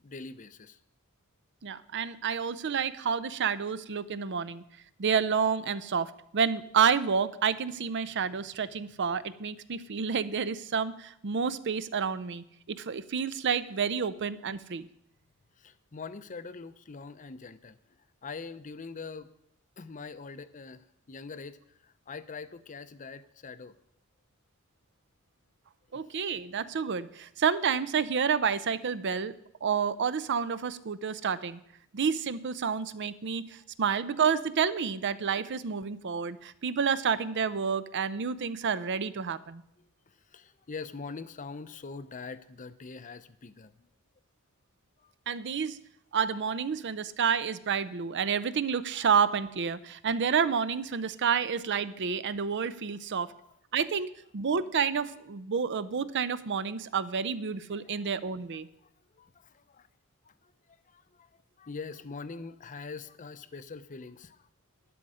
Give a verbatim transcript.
daily basis. Yeah, and I also like how the shadows look in the morning. They are long and soft. When I walk, I can see my shadow stretching far. It makes me feel like there is some more space around me. It, f- it feels like very open and free. Morning shadow looks long and gentle. I during the my old uh, younger age, I try to catch that shadow. Okay, that's so good. Sometimes I hear a bicycle bell or, or the sound of a scooter starting. These simple sounds make me smile because they tell me that life is moving forward. People are starting their work and new things are ready to happen. Yes, morning sounds so that the day has begun. And these are the mornings when the sky is bright blue and everything looks sharp and clear. And there are mornings when the sky is light gray and the world feels soft. I think both kind of bo- uh, both kind of mornings are very beautiful in their own way. Yes, morning has uh, special feelings.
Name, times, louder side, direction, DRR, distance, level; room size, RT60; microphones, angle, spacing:
voice 1, 0.0-0.8 15.6-17.8 18.2-19.3 19.8-23.8 25.9-26.2 39.8-43.8 45.0-45.1 48.9-49.1 57.8-58.1 58.5-58.9 59.1-59.9 60.2-64.5, left 4 dB, 35° left, 13 dB, 0.6 m, -44 dB
voice 2, 1.6-4.6 5.0-14.9 25.9-29.3 29.6-31.6 31.9-39.6 45.3-45.8 46.1-53.3 53.7-58.7, right 6 dB, 55° right, 15 dB, 0.6 m, -29 dB
11.5 x 11.0 x 5.0 m, 0.75 s
head